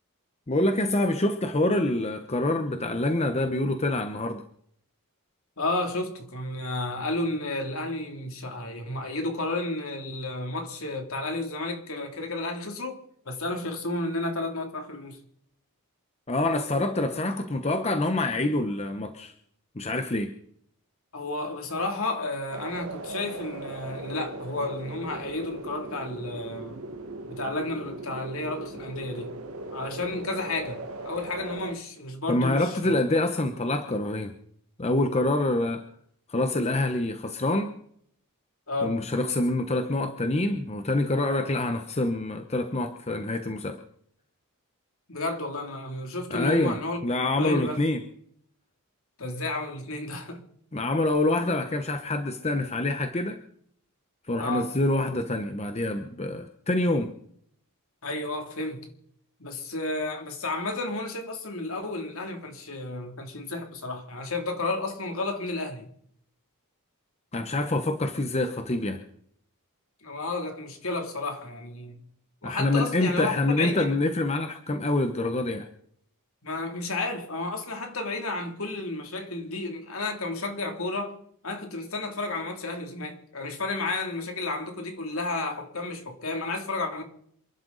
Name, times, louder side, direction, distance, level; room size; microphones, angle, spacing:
voice 1, 0.5-4.4 16.3-19.3 19.7-20.3 32.3-34.3 34.8-35.8 36.3-37.7 38.8-43.8 46.3-48.0 50.7-53.4 54.3-57.1 67.3-69.0 72.4-75.7, left 2 dB, 30° left, 1.0 m, -26 dB
voice 2, 5.6-15.2 21.1-26.8 27.3-29.3 29.7-33.0 38.7-39.0 45.1-47.0 47.4-47.8 49.2-50.4 54.4-54.7 58.0-58.8 59.4-65.9 70.0-72.0 72.4-73.9 76.4-81.1 81.4-87.0, left 2 dB, 65° left, 3.0 m, -32 dB
sound 1, 22.5-31.7, right 2 dB, 75° right, 1.8 m, -38 dB
28.0 x 11.5 x 4.1 m
head